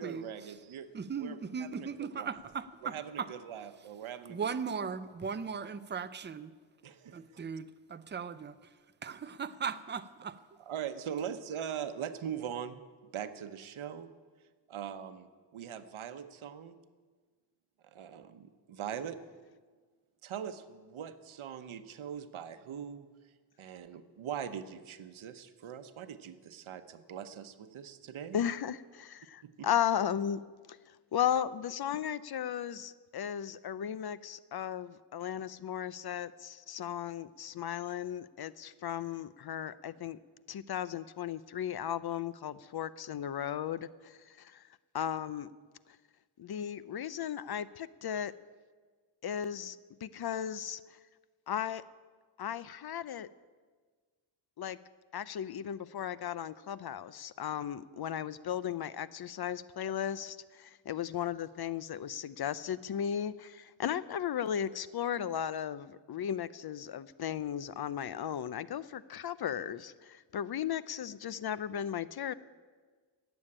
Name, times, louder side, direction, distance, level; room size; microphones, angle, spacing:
voice 1, 0.0-0.9 1.2-2.4 2.8-4.5 6.8-7.4 10.6-12.8 13.1-14.1 14.7-15.3 15.5-16.7 17.9-19.2 20.2-23.1 23.6-28.4 29.4-29.7, right 8 dB, 85° right, 1.0 m, -41 dB
voice 2, 0.9-3.3 4.3-6.5 7.1-8.6 9.0-10.4, right 6 dB, 25° right, 0.5 m, -38 dB
voice 3, 28.3-30.4 30.7-40.2 40.5-44.7 44.9-45.5 46.4-48.3 49.2-51.0 51.5-51.8 52.4-53.3 54.6-54.8 55.1-72.3, left 9 dB, 55° left, 0.5 m, -36 dB
16.5 x 7.2 x 9.8 m
wide cardioid pair, 165°, 47 cm